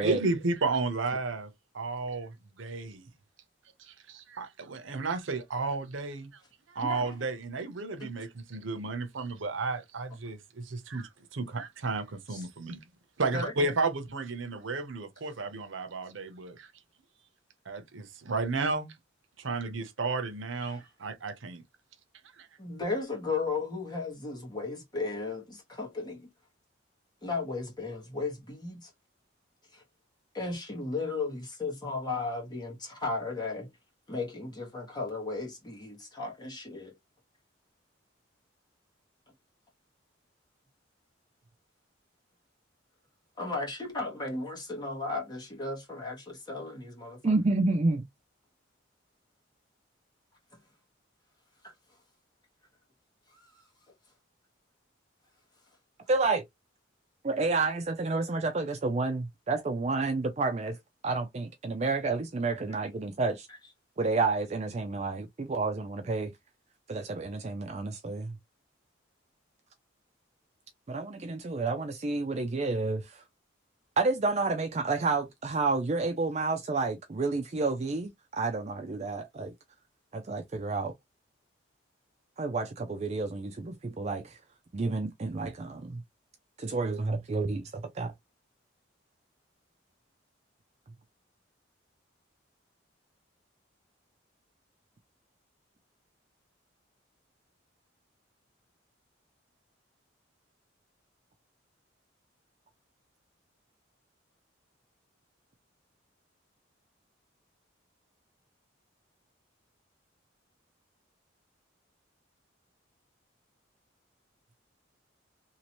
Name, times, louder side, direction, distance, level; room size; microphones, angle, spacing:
voice 1, 0.0-1.5 1.7-3.1 3.8-6.4 6.7-12.8 13.2-16.7 17.7-18.9 19.4-21.6 22.4-22.5, right 3 dB, 80° right, 0.7 m, -33 dB
voice 2, 6.8-7.2 8.0-8.1 12.3-12.4 13.2-13.5 20.6-20.8 22.6-26.3 27.2-28.9 29.7-29.8 30.3-33.7 34.1-36.9 43.4-47.3 50.5-50.6 51.6-51.7 53.3-53.6, left 3 dB, 20° left, 1.5 m, -35 dB
voice 3, 47.2-48.1 56.1-56.4 57.2-60.8 61.0-63.5 64.0-66.3 66.9-68.4 70.9-73.2 74.0-79.5 80.1-80.9 82.4-84.4 84.7-86.0 86.6-88.1, right 3 dB, 35° right, 0.4 m, -30 dB
3.0 x 2.8 x 2.9 m
head